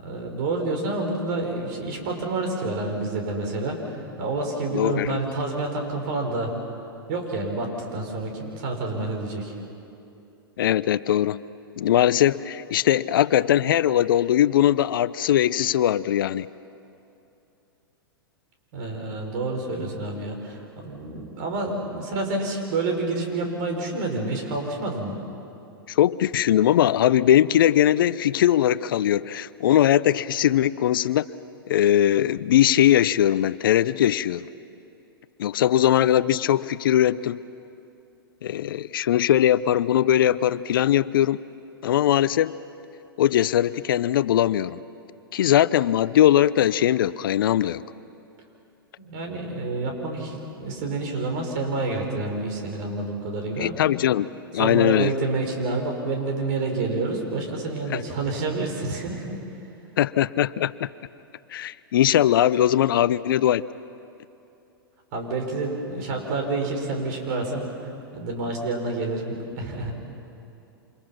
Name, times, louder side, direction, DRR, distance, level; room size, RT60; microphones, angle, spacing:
voice 1, 0.0-6.5 7.1-9.5 18.7-25.2 49.0-53.7 54.6-59.4 65.1-67.6 68.1-69.9, right 2 dB, 50° right, 2 dB, 5.9 m, -28 dB
voice 2, 4.7-5.2 10.6-11.4 11.8-16.5 25.9-31.3 31.7-34.5 35.4-37.4 38.4-41.4 41.8-42.6 43.2-44.8 45.3-47.8 53.6-55.1 57.9-58.0 60.0-60.9 61.5-63.7, left 11 dB, 65° left, 18 dB, 0.6 m, -20 dB
28.0 x 27.5 x 6.1 m, 2.7 s
hypercardioid pair, 105°, 12 cm